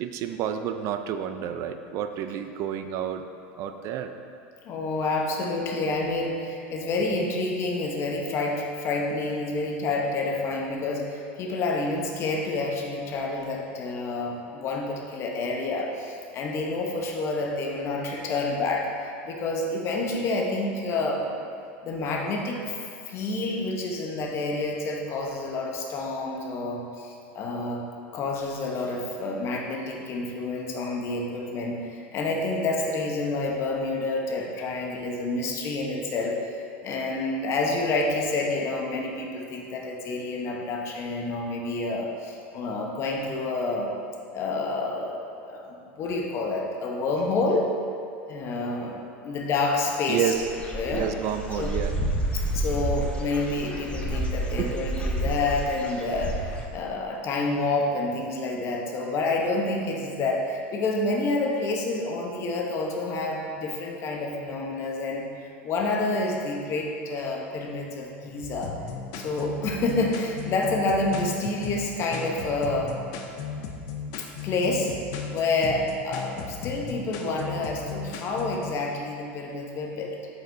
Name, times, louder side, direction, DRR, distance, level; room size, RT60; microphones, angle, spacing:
voice 1, 0.0-3.3 3.6-4.1 50.1-50.4 50.9-51.9 54.6-54.7, right 9 dB, 50° right, 8 dB, 0.3 m, -29 dB
voice 2, 4.6-21.2 21.8-22.8 23.1-27.8 28.1-36.5 36.8-43.9 44.3-45.2 45.4-47.7 48.3-49.0 49.2-50.3 50.7-51.1 51.6-51.7 52.5-65.3 65.6-68.7 69.1-72.9 74.4-74.9 75.3-80.2, left 2 dB, 45° left, 0 dB, 0.9 m, -28 dB
Dog / Bird, 50.3-56.6, right 1 dB, 15° left, 0.7 m, -30 dB
sound 1, 68.4-78.7, left 6 dB, 60° left, 0.6 m, -36 dB
7.6 x 4.8 x 2.7 m, 2.4 s
supercardioid pair, 115°, 7 cm